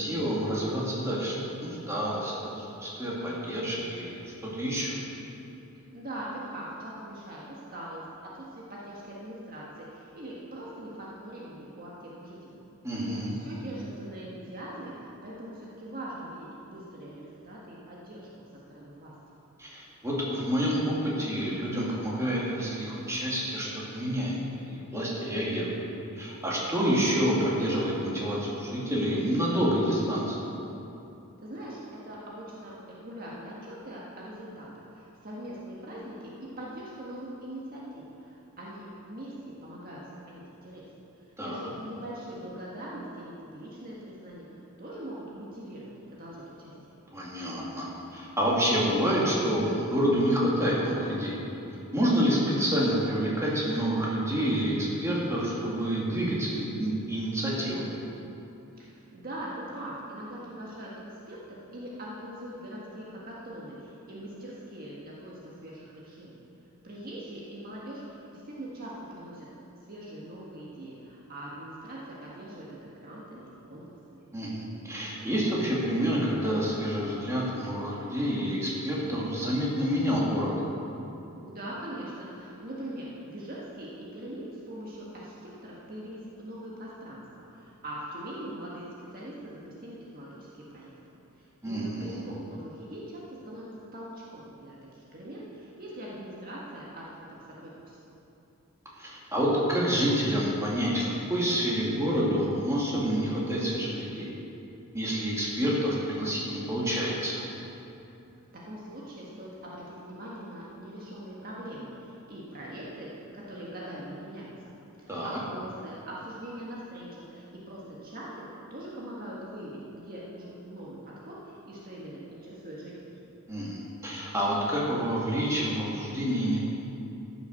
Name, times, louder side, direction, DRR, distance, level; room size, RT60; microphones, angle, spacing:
voice 1, 0.0-5.0 12.8-13.3 19.6-25.8 26.2-30.4 41.4-41.7 47.1-51.4 51.9-57.9 74.3-80.5 91.6-92.2 99.0-104.3 104.9-107.4 115.1-115.4 123.5-126.7, equal, 15° right, -6 dB, 2.5 m, -28 dB
voice 2, 5.9-8.0 8.3-12.6 13.4-19.1 31.4-40.9 41.2-44.5 44.8-47.0 58.8-66.4 66.8-69.5 69.8-74.2 81.4-90.9 91.3-98.0 108.6-114.5 115.0-123.2, right 1 dB, 45° right, -6 dB, 1.7 m, -42 dB
13.5 x 7.1 x 6.4 m, 2.9 s
head